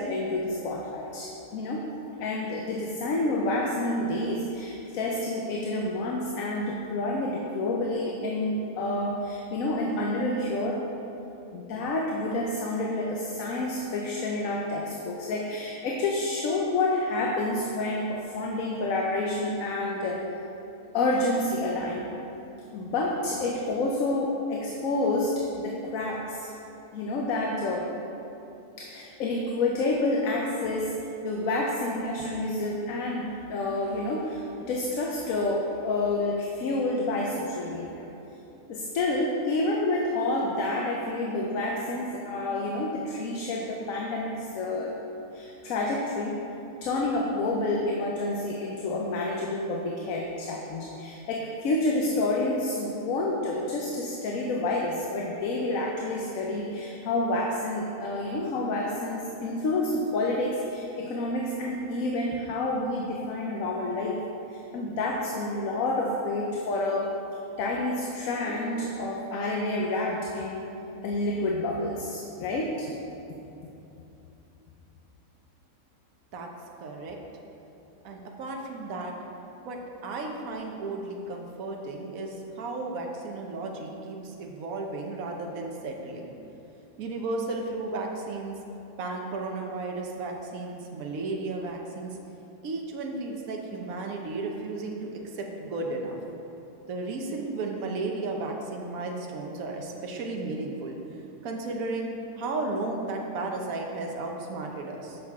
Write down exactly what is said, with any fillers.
in the spotlight, you know. And the design of vaccine days, testing it in months and deploying it globally in, uh, you know, in under a year, that would have sounded like a science fiction in our textbooks. Like it just showed what happens when funding, collaboration, and uh, urgency align. But it also exposed the cracks, you know, that uh, inequitable access to vaccine extremism and uh, you know distrust uh, uh, fueled by social media. Still, even with all that, I feel the vaccines, uh, you know, the reshaped the pandemic's uh, trajectory, turning a global emergency into a manageable public health challenge. Like future historians won't just study the virus, but they will actually study how vaccine, uh, you know, how vaccines influence politics, economics, and even how we define normal life. And that's a lot of weight for a tiny strand of R N A wrapped in liquid bubbles, right? That's correct. And apart from that, what I find oddly comforting is how vaccinology keeps evolving rather than settling. Universal flu vaccines, pan coronavirus vaccines, malaria vaccines, each one feels like humanity refusing to accept good enough. The recent win- malaria vaccine milestones are especially meaningful, considering how long that parasite has outsmarted us.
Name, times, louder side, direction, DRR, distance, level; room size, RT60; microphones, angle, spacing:
voice 1, 0.0-1.8 2.2-10.9 11.5-20.2 20.9-22.1 22.7-26.5 26.9-27.9 28.8-38.1 38.7-45.0 45.3-46.4 46.8-64.2 64.5-67.2 67.6-70.7 71.0-72.9, left 2 dB, 70° left, -1 dB, 1.1 m, -29 dB
voice 2, 76.8-77.2 78.0-79.1 79.6-86.3 87.0-88.6 89.0-92.1 92.6-96.2 96.9-101.0 101.4-102.1 102.4-105.2, right 3 dB, 75° right, 1 dB, 1.3 m, -34 dB
10.0 x 6.4 x 3.6 m, 2.9 s
omnidirectional pair, 1.5 m